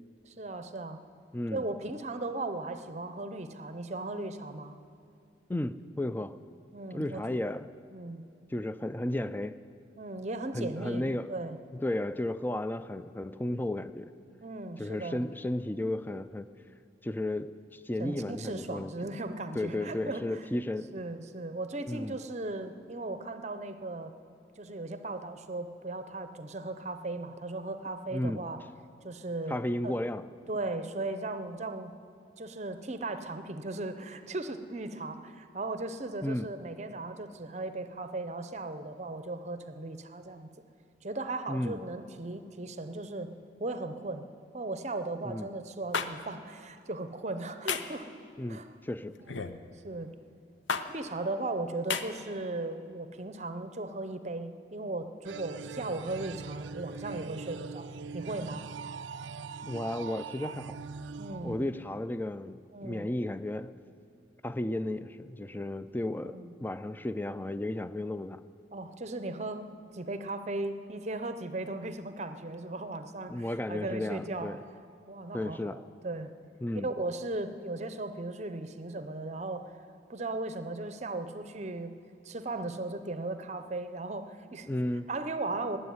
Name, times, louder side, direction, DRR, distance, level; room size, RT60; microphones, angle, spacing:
voice 1, 0.2-1.0 1.5-4.7 6.7-7.2 7.9-8.2 10.0-11.6 14.4-15.2 18.0-20.2 20.9-24.1 24.6-28.6 29.0-29.6 29.8-29.9 30.5-31.9 32.4-40.5 41.0-43.3 43.6-44.2 44.5-48.1 48.5-48.7 49.3-49.6 49.8-50.1 50.9-58.6 61.2-61.6 62.7-63.1 66.2-66.5 68.7-69.7 69.9-74.5 75.1-76.3 76.7-79.6 80.1-81.9 82.2-84.7 85.1-85.8, right 2 dB, 35° right, 9 dB, 0.6 m, -37 dB
voice 2, 1.3-1.7 5.5-6.4 6.9-7.7 8.5-9.6 10.5-11.3 11.8-14.1 14.8-16.5 17.0-19.2 19.6-20.9 21.9-22.2 28.1-28.4 29.5-30.3 36.2-36.5 41.5-41.8 45.2-45.5 48.4-49.2 59.6-60.8 61.4-63.7 64.4-68.4 73.3-74.6 75.3-75.8 76.6-76.9 84.7-85.1, left 1 dB, 10° left, 13 dB, 0.3 m, -34 dB
sound 1, 45.9-46.1 47.7-48.0 49.3-49.6 50.7-50.9 51.9-52.1, left 5 dB, 75° left, 0.7 m, -31 dB
sound 2, 55.2-62.2, right 5 dB, 75° right, 0.4 m, -42 dB
18.5 x 7.8 x 9.7 m, 2.4 s
head